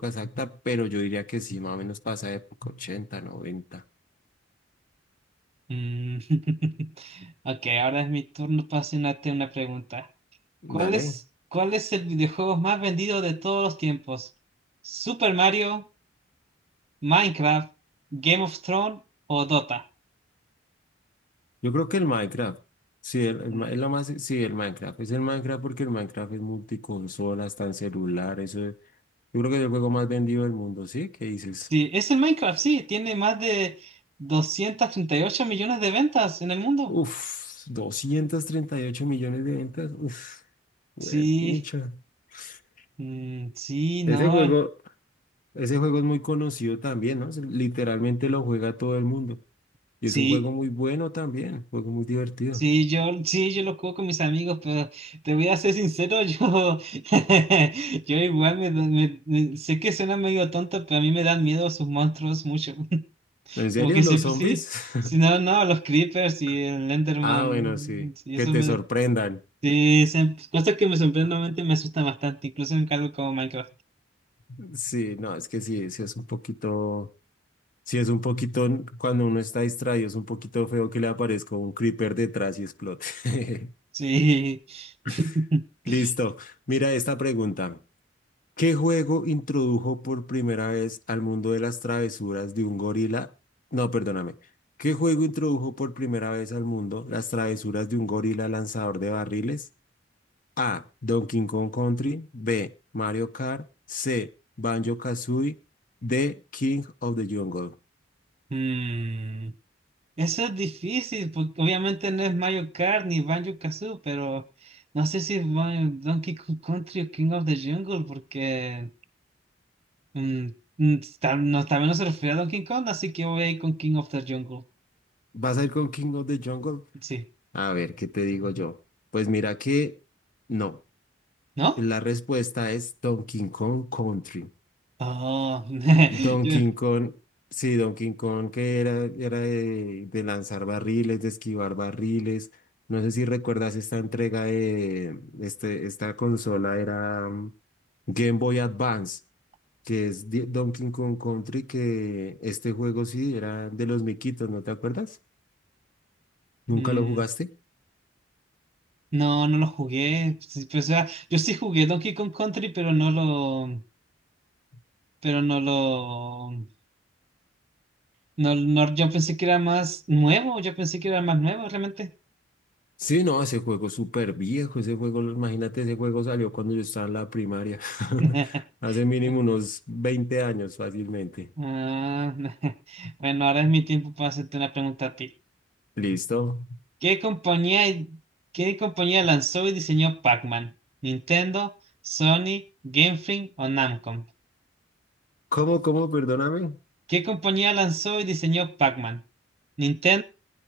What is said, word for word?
exacta, pero yo diría que sí, más o menos pasa de época ochenta, noventa. Mm, Ok, ahora es mi turno para hacerte una pregunta. ¿Cuál Dale. es, cuál es el videojuego más vendido de todos los tiempos? ¿Super Mario, Minecraft, Game of Thrones o Dota? Yo creo que el Minecraft. Sí, el, el ma- es la más, sí, el Minecraft. Es el Minecraft porque el Minecraft es multiconsola, está en celular. Eso es- yo creo que es el juego más vendido del mundo, ¿sí? ¿Qué dices? Sí, es el Minecraft, sí, tiene más de doscientos treinta y ocho millones de ventas en el mundo. Uf, doscientos treinta y ocho millones de ventas. Uf, Sí, pucha. mm, sí, Ese no. juego, ese juego es muy conocido también, ¿no? Se- Literalmente lo juega todo el mundo. Y es un juego Sí, muy bueno también, juego muy divertido. sí, yo, sí, yo lo juego con mis amigos, pero te voy a ser sincero, yo, yo igual me, me- me- sé que suena medio tonto, pero a mí me dan miedo sus monstruos mucho. ¿En Como serio? que ¿Los siempre sí, zombies? si no, no, los creepers y el Ah, bueno, Enderman, sí. y Que eso te me, sorprendan. sí, se- cosas que me sorprenden normalmente me asustan bastante, incluso en algo como Minecraft. Sí, no, es que sí, sí es un poquito, sí es un poquito, cuando uno está distraído, es un poquito feo que le aparezca un creeper detrás y explote. Sí. Listo. Mira esta pregunta. ¿Qué juego introdujo por primera vez al mundo de las travesuras de un gorila? No, perdóname. ¿Qué juego introdujo por primera vez al mundo las travesuras de un gorila lanzador de barriles? A. Donkey Kong Country. B. Mario Kart. C. Banjo-Kazooie. D. King of the Jungle. Mm, Eso es difícil, porque obviamente no es Mario Kart ni Banjo-Kazooie, pero no sé si es Ma- Donkey Kong Country o King of the Jungle, porque mm, mm, tal, no, tal vez no se refiere a Donkey Kong, así que voy a ir con King of the Jungle. ¿Vas a ir con King of the Jungle? Sí. A ver, ¿qué te digo yo? Pues mira que no. ¿No? La respuesta es Donkey Kong Country. Oh, yo- Donkey Kong, sí, Donkey Kong que era, era de, de lanzar barriles, de esquivar barriles. No sé si recuerdas esta entrega de este, esta consola era mm, Game Boy Advance, que es di- Donkey Kong Country, que este juego sí era de los miquitos, ¿no te acuerdas? ¿Nunca lo mm, jugaste? no, no lo jugué. Sí, pues, o sea, yo sí jugué Donkey Kong Country, pero no lo, pero no lo, no, no, yo pensé que era más nuevo, yo pensé que era más nuevo realmente. Sí, no, ese juego es súper viejo, ese juego, imagínate, ese juego salió cuando yo estaba en la primaria, hace mínimo unos veinte años fácilmente. Ah, bueno, ahora es mi tiempo para hacerte una pregunta a ti. ¿Listo? ¿Qué compañía, qué compañía lanzó y diseñó Pac-Man? ¿Nintendo, Sony, Game Freak o Namco? ¿Cómo, cómo, perdóname? ¿Qué compañía lanzó y diseñó Pac-Man? ¿Nintendo?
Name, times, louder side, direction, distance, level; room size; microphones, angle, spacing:
voice 1, 0.0-3.8 10.6-11.1 21.6-22.6 23.0-28.7 29.3-31.7 36.9-40.4 41.0-41.9 42.3-42.6 44.1-44.7 45.5-49.4 50.0-52.6 63.6-65.2 67.2-68.1 68.4-69.4 74.5-77.1 77.9-83.7 85.0-85.2 85.9-87.8 88.6-93.3 93.7-94.3 94.8-99.6 100.6-104.3 104.6-105.6 106.0-107.7 125.3-126.8 127.5-128.7 129.1-129.9 130.5-130.8 131.8-134.5 136.1-137.1 137.5-142.5 142.9-147.5 148.1-149.2 149.9-155.2 156.7-157.5 173.0-178.4 178.8-181.5 186.0-186.7 195.5-196.8, left 2 dB, 50° left, 1.0 m, -27 dB
voice 2, 5.7-10.1 10.7-11.2 11.5-14.3 14.8-15.9 17.0-17.7 18.1-19.0 19.3-19.8 23.5-23.7 31.7-33.7 34.2-36.9 41.0-41.6 43.0-44.5 50.1-50.4 52.5-63.0 63.5-64.6 65.1-68.8 69.6-73.7 83.9-86.0 108.5-109.5 110.2-114.4 114.9-118.9 120.1-120.5 120.8-124.6 127.1-127.2 131.6-131.8 135.0-136.6 156.7-157.2 159.1-163.8 165.2-166.7 168.4-172.1 178.2-178.5 179.3-179.4 181.6-185.3 187.0-188.2 188.5-190.7 191.0-191.7 192.0-194.2 197.1-199.2 199.8-200.2, right 3 dB, 35° right, 0.8 m, -24 dB
18.5 x 10.0 x 4.8 m
head